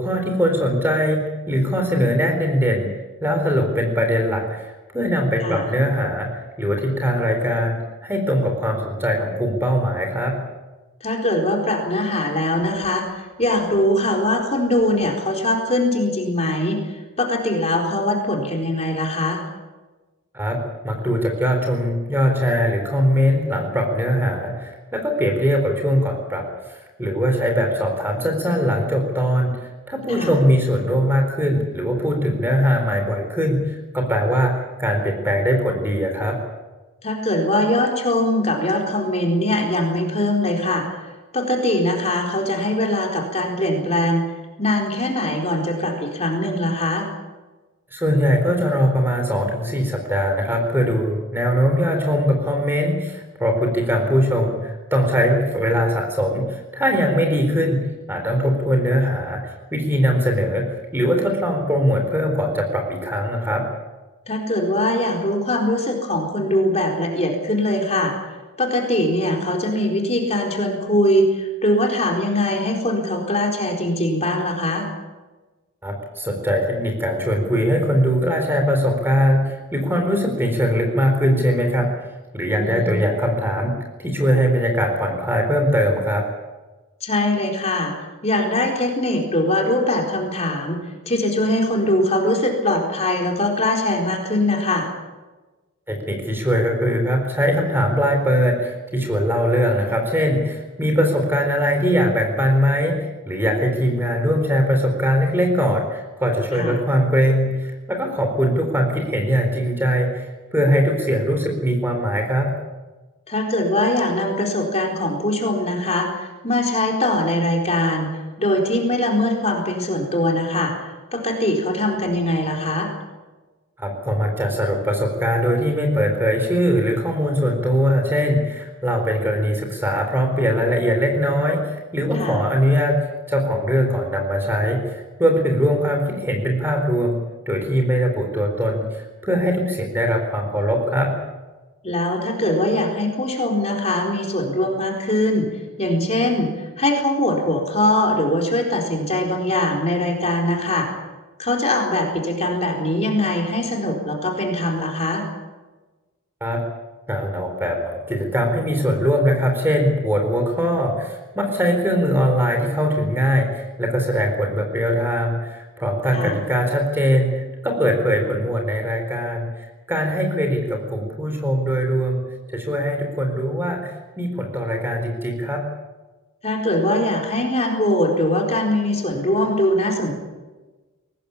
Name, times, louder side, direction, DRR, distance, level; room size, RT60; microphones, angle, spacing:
voice 1, 0.0-2.9 3.2-10.4 20.3-20.6 20.8-36.4 47.9-60.7 60.9-63.7 75.8-82.0 82.3-86.3 95.9-112.5 123.8-137.2 137.5-141.2 156.4-156.6 157.1-172.3 172.5-175.7, equal, 10° right, 4 dB, 4.2 m, -21 dB
voice 2, 11.0-19.4 30.1-30.3 37.0-41.0 41.3-44.2 44.6-47.1 64.3-68.1 68.6-74.9 82.6-83.0 87.0-87.9 88.2-94.9 106.5-106.7 113.3-120.7 121.1-122.9 132.2-132.4 141.8-145.5 145.8-150.9 151.4-155.2 166.1-166.4 176.4-180.1, left 1 dB, 30° left, 1 dB, 4.2 m, -21 dB
22.5 x 19.0 x 8.7 m, 1.2 s
head